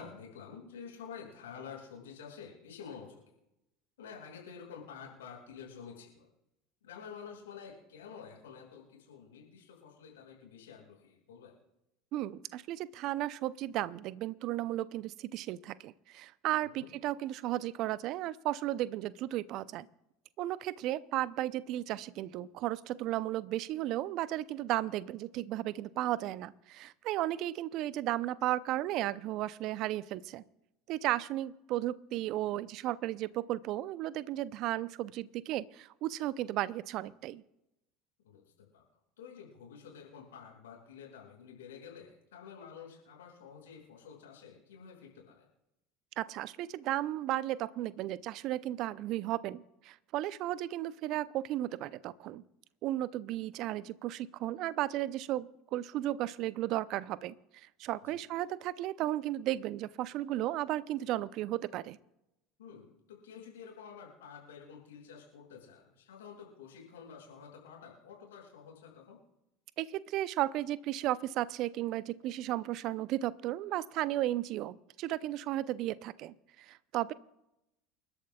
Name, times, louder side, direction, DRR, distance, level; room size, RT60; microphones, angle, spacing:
voice 1, 0.0-3.2 4.0-6.3 6.8-11.5 16.6-16.9 38.2-38.8 39.2-45.5 58.1-58.2 62.6-69.2, left 6 dB, 75° left, -1 dB, 6.3 m, -49 dB
voice 2, 12.1-19.9 20.4-30.4 30.9-37.4 46.2-52.4 52.8-62.0 69.8-77.1, right 14 dB, 55° right, 18 dB, 0.6 m, -34 dB
29.0 x 11.5 x 2.4 m, 0.86 s
figure-of-eight pair, 75°, 0 cm